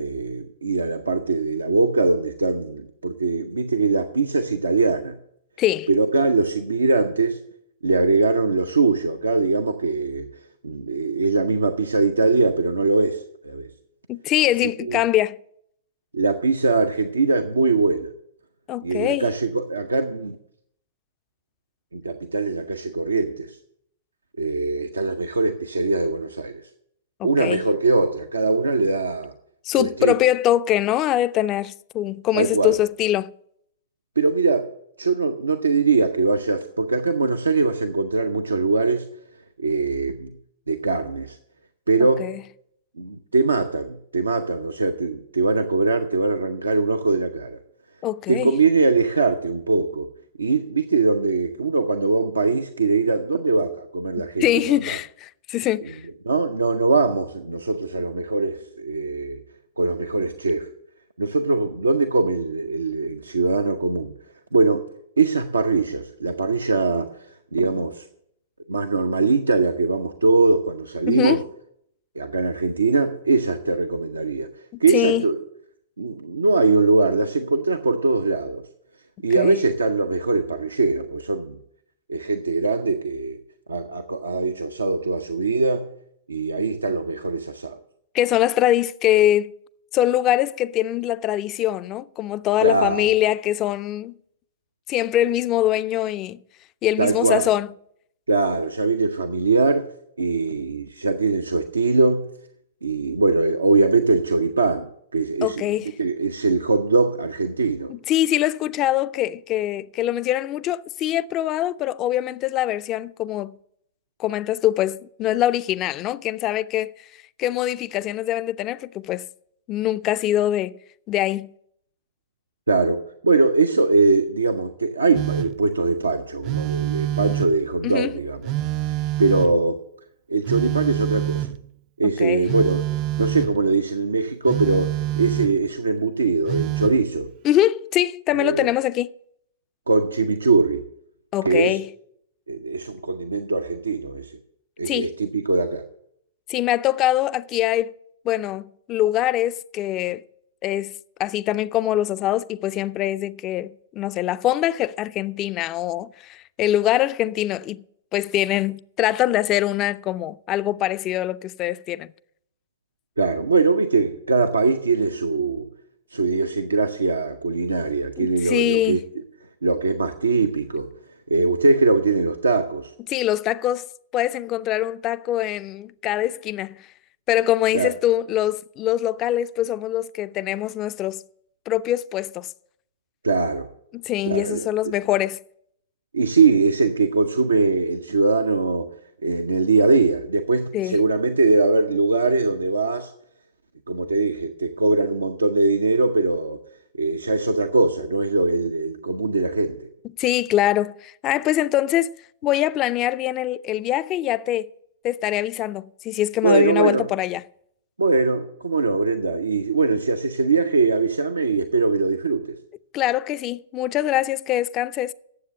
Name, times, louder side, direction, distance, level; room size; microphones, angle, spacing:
voice 1, 0.0-5.1 5.9-7.4 7.8-10.3 10.6-13.7 14.8-15.0 16.1-18.1 18.8-20.4 21.9-23.6 24.4-26.7 27.2-29.3 29.8-30.1 32.3-32.8 34.2-34.7 35.0-39.1 39.6-40.3 40.7-41.4 41.9-42.3 43.0-47.6 48.3-50.1 50.4-55.0 55.8-55.9 56.3-59.4 59.8-60.7 61.2-64.1 64.5-64.8 65.2-68.1 68.7-71.4 72.2-75.4 76.0-78.6 79.2-81.6 82.1-83.4 83.7-85.9 86.3-87.8 92.6-93.1 97.0-97.5 98.3-99.9 100.2-102.3 102.8-107.9 122.7-128.5 129.2-129.8 130.3-131.5 132.0-132.8 133.2-137.3 138.4-138.7 139.9-140.8 141.4-141.8 142.5-144.4 144.8-145.9 163.2-165.7 166.1-169.0 169.6-170.9 171.3-172.9 177.7-177.9 183.2-183.7 184.3-184.9 186.1-188.9 189.2-193.1 193.9-196.6 197.0-199.8 206.4-207.1 208.0-212.6, right 3 dB, 90° right, 0.6 m, -21 dB
voice 2, 5.6-5.9 14.1-15.4 18.7-19.3 27.2-27.6 29.6-33.3 42.2-42.4 48.0-48.5 54.4-56.0 71.1-71.4 74.7-75.3 79.4-79.6 88.1-89.5 89.9-94.1 94.9-96.4 96.8-97.7 105.4-105.9 107.9-113.6 114.2-116.9 117.4-119.3 119.7-120.7 121.1-121.5 127.8-128.1 132.2-132.4 137.4-139.1 141.3-141.9 144.9-145.1 146.5-147.9 148.3-150.2 150.6-150.9 151.2-157.8 158.1-162.1 168.2-169.0 173.1-176.8 177.3-181.2 181.7-182.5 183.9-185.4 190.7-191.0 200.2-202.1 202.4-204.7 205.0-207.4 212.9-215.1, left 13 dB, 35° left, 0.4 m, -23 dB
Telephone, 125.1-125.7 126.4-127.7 128.4-129.7 130.5-131.7 132.5-133.6 134.5-135.7 136.5-137.0, right 14 dB, 40° right, 0.3 m, -26 dB
9.7 x 7.4 x 7.6 m
hypercardioid pair, 110°, 0 cm